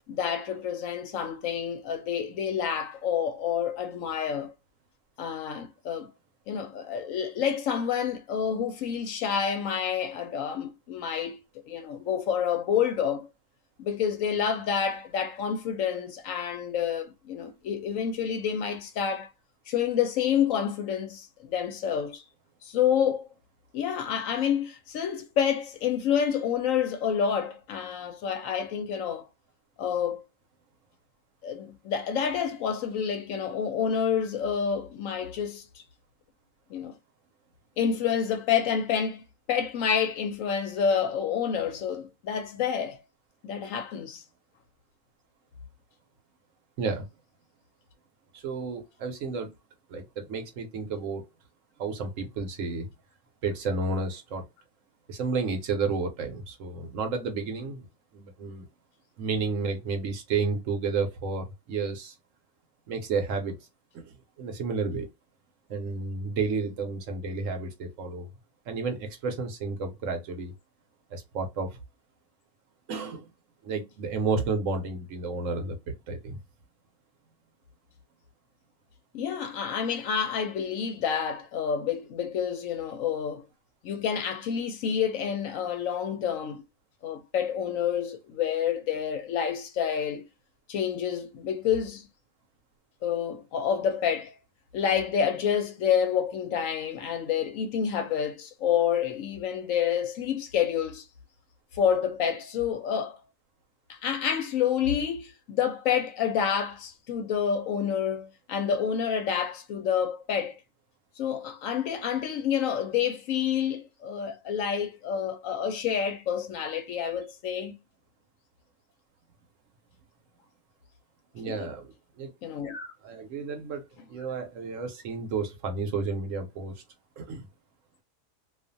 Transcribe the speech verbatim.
that represent something uh, they they lack or or admire. uh, uh, you know uh, like someone uh, who feels shy might um, might you know go for a bulldog because they love that that confidence, and uh, you know e- eventually they might start showing the same confidence themselves. So yeah, i, I mean, since pets influence owners a lot, uh, so I, I think you know uh, that, that is possible. Like you know o- owners uh, might just you know influence the pet, and pet pet might influence the owner, so that's there, that happens. Yeah. So I've seen that, like that makes me think about how some people say pets and owners start resembling each other over time. So not at the beginning, but mm, meaning like maybe staying together for years makes their habits in a similar way, and daily rhythms and daily habits they follow, and even expressions sync up gradually as part of like the emotional bonding between the owner and the pet, I think. Yeah, i, I mean, I, I believe that uh, bec- because you know uh, you can actually see it in uh, long term uh, pet owners where their lifestyle changes because uh, of the pet, like they adjust their walking time and their eating habits or even their sleep schedules for the pet. So uh, a- and slowly the pet adapts to the owner and the owner adapts to the pet. So uh, until until you know they feel uh, like uh, a a shared personality, I would say. Yeah, Okay, it, you know I agree that, but you know, I, have you ever seen those funny social media posts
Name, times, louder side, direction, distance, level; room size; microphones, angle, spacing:
voice 1, 0.1-4.5 5.2-6.1 6.5-11.4 11.7-13.3 13.8-19.3 19.7-22.2 22.6-23.3 23.7-29.3 29.8-30.2 31.4-35.8 36.7-37.0 37.8-39.2 39.5-43.0 43.4-44.2 79.1-83.4 83.8-86.6 87.0-90.3 90.7-92.1 93.0-94.3 94.7-101.0 101.7-103.2 103.9-110.6 111.2-117.8 121.4-121.7 122.4-122.9, left 8 dB, 70° left, 0.9 m, -28 dB
voice 2, 46.8-47.1 48.3-49.5 49.9-51.3 51.8-52.9 53.4-54.5 55.1-57.8 58.1-58.7 59.2-62.2 62.9-63.6 63.9-65.1 65.7-68.3 68.7-70.5 71.1-71.8 72.9-73.3 73.6-76.4 121.3-122.3 123.0-126.8 127.2-127.5, right 4 dB, 65° right, 0.9 m, -31 dB
2.4 x 2.3 x 2.5 m
omnidirectional pair, 1.6 m